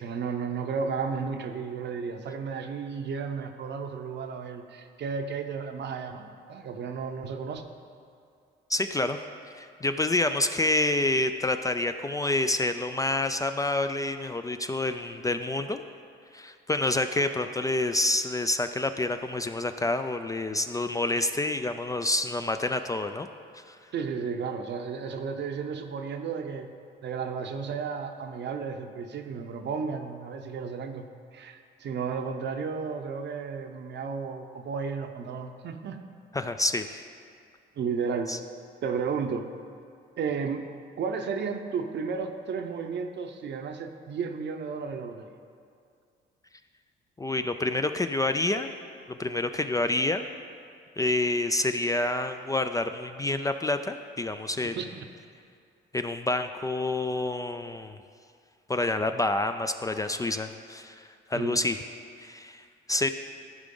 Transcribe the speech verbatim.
No, no, no creo que hagamos mucho aquí, yo le diría, sáquenme de aquí y llévenme a explorar otro lugar a ver qué, qué hay de más allá, ¿no? Ah, que al final no, no se conoce. Sí, claro. Yo pues digamos que trataría como de ser lo más amable y mejor dicho del, del mundo. Pues no sea que de pronto les, les saque la piedra como decimos acá o les los moleste y digamos nos, nos maten a todos, ¿no? Sí, sí, sí, claro. O sea, eso que te estoy diciendo es suponiendo de que, de que la relación sea amigable desde el principio, me propongan, a ver si quiero hacer algo. Si no, de lo contrario, creo que me hago poco ahí en los pantalones. Sí. Literal. Te pregunto, eh, ¿cuáles serían tus primeros tres movimientos si ganases diez millones de dólares en la lotería? Uy, lo primero que yo haría, lo primero que yo haría eh, sería guardar muy bien la plata, digamos, en, en un banco por allá en las Bahamas, por allá en Suiza, algo así. Se-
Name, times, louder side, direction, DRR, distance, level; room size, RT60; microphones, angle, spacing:
voice 1, 0.0-7.6 23.9-26.7 27.0-31.0 31.3-36.0 37.8-38.4 38.8-39.5 40.2-40.7 41.0-45.3 54.6-55.0 61.3-61.6, right 5 dB, 60° right, 6 dB, 0.8 m, -33 dB
voice 2, 8.7-9.2 9.5-15.8 16.3-23.3 23.5-23.8 36.3-37.0 38.3-38.4 47.2-48.7 49.1-50.3 51.0-54.8 55.9-58.0 58.7-61.8 62.2-63.1, left 2 dB, 15° left, 8 dB, 0.3 m, -28 dB
14.0 x 5.0 x 3.8 m, 2.3 s
cardioid pair, 90°, 20 cm